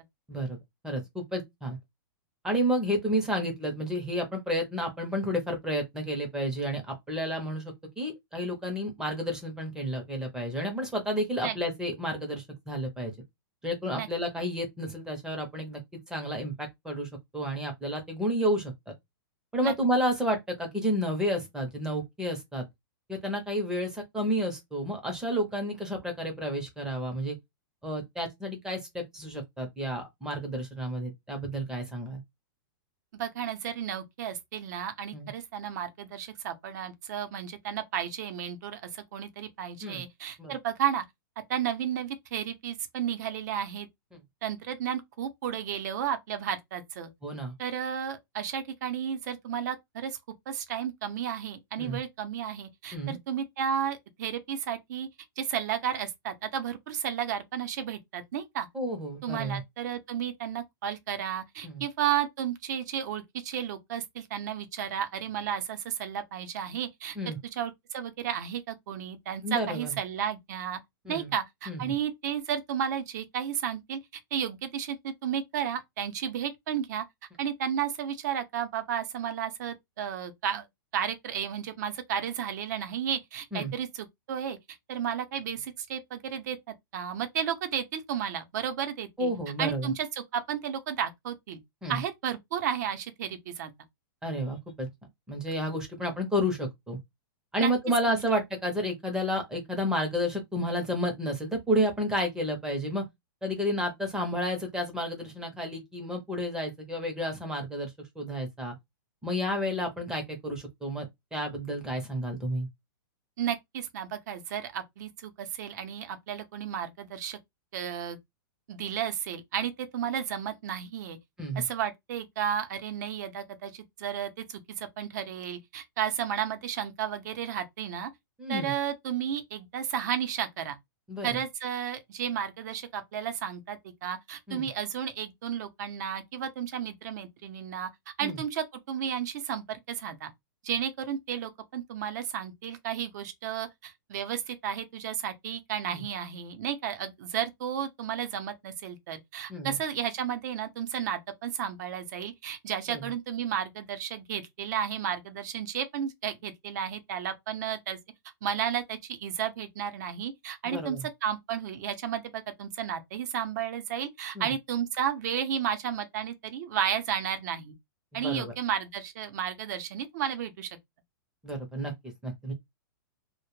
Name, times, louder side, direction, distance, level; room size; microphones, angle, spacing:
voice 1, 0.3-0.6 0.8-1.8 2.4-13.1 13.6-15.8 16.1-18.7 19.5-22.7 23.1-27.4 27.8-32.2 35.1-35.3 39.8-40.0 40.4-40.5 47.2-47.5 51.8-52.0 52.9-53.2 58.7-59.6 61.6-61.8 67.2-67.4 69.4-70.0 71.0-71.3 71.7-71.9 83.5-83.7 89.2-89.9 91.8-92.0 94.2-94.9 95.3-97.0 97.5-103.0 103.4-107.9 108.2-108.7 109.2-111.1 111.3-112.7 121.4-121.7 128.4-128.7 131.1-131.4 134.5-134.7 138.2-138.4 145.9-146.0 149.5-149.8 152.9-153.1 160.6-161.1 164.3-164.5 168.1-168.5 171.4-172.5, equal, 5° right, 0.6 m, -31 dB
voice 2, 33.1-41.0 41.5-43.9 44.4-47.1 47.6-50.2 50.5-55.1 55.4-58.7 59.2-70.8 71.1-74.0 74.3-77.0 77.4-80.7 80.9-84.6 84.9-86.6 86.9-89.3 89.6-91.6 91.9-93.7 97.6-97.7 113.4-117.4 117.7-118.2 118.7-121.2 121.6-128.1 128.5-130.8 131.2-137.9 138.2-140.3 140.6-158.0 158.4-167.7 168.1-170.7, right 9 dB, 50° right, 0.6 m, -33 dB
2.1 x 2.1 x 3.0 m
hypercardioid pair, 155°, 12 cm